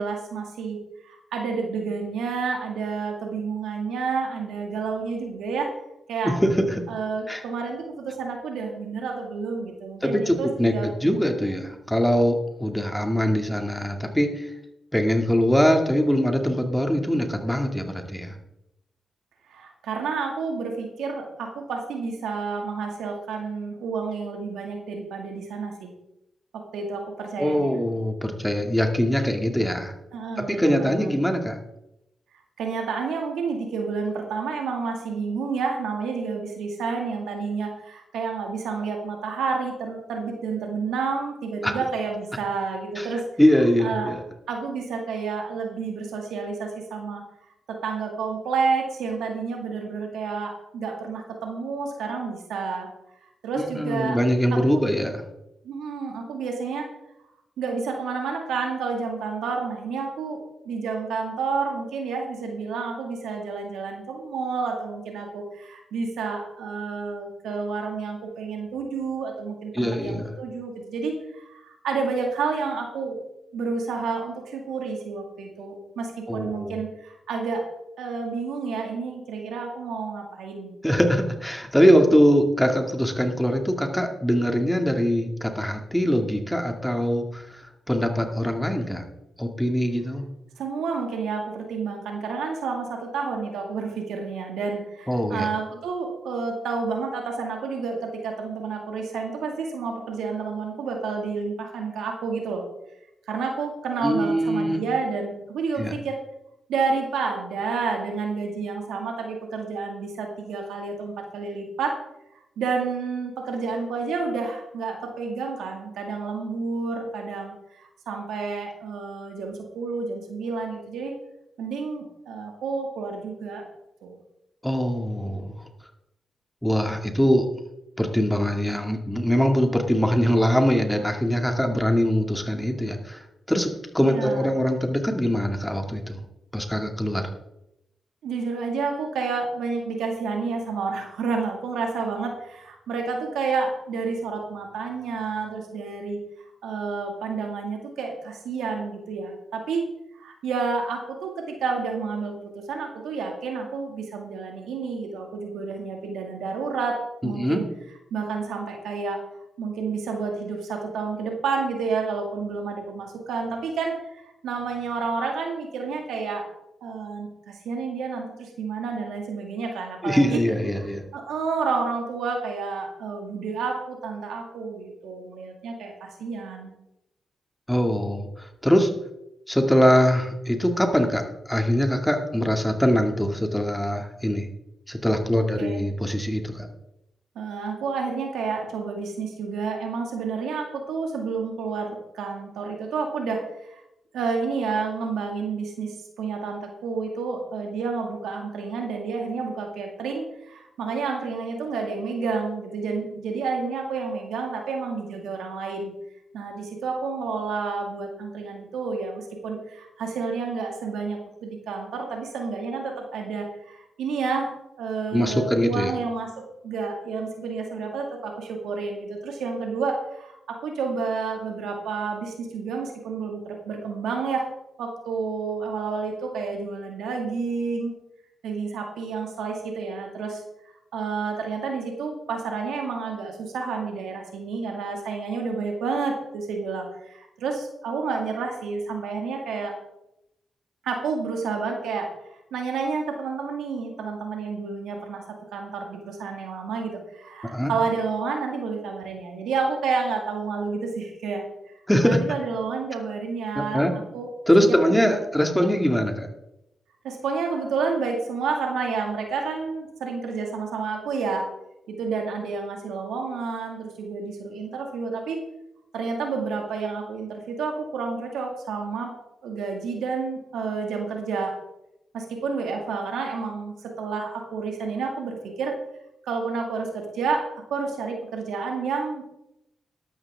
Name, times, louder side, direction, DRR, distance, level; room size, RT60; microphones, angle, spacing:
voice 1, 0.0-5.7 6.1-6.3 6.9-11.1 11.5-11.6 19.5-25.9 26.5-27.7 30.1-31.1 32.6-43.2 43.8-44.1 44.5-47.2 47.7-52.9 53.4-54.2 54.5-54.9 55.6-56.9 57.6-73.2 73.5-77.6 78.0-80.8 90.6-102.6 103.3-106.2 106.7-112.0 112.3-121.1 121.6-123.7 124.0-124.2 134.0-134.5 138.2-146.2 146.6-149.8 150.2-157.6 158.1-159.2 159.6-166.4 166.8-170.4 170.8-170.9 171.1-176.7 185.3-185.8 187.4-193.8 194.1-205.9 206.3-214.5 214.8-224.5 224.8-227.9 228.4-230.4 230.9-239.7 240.8-242.1 242.5-251.4 252.0-254.3 254.6-255.7 257.0-261.4 261.9-265.4 265.9-269.1 269.4-271.5 272.1-275.8 276.2-277.4 277.7-279.2, right 5 dB, 85° right, 2 dB, 2.1 m, -30 dB
voice 2, 6.2-6.8 7.3-7.4 10.0-14.5 14.9-18.4 27.4-29.9 30.4-31.6 41.6-41.7 43.0-43.1 43.4-44.2 53.6-55.2 69.7-70.3 76.3-76.8 80.8-89.0 89.4-90.2 95.1-95.5 104.0-104.8 105.8-105.9 124.6-125.5 126.6-127.5 128.0-133.2 133.5-136.2 136.5-137.3 157.2-157.6 170.0-171.0 177.7-178.9 179.5-181.2 181.5-184.5 184.9-186.7 215.1-215.9 247.4-247.7 251.9-252.2 253.5-253.9 254.5-256.3, equal, 5° left, 4 dB, 2.3 m, -22 dB
12.5 x 12.5 x 3.6 m, 0.86 s
supercardioid pair, 50°, 0 cm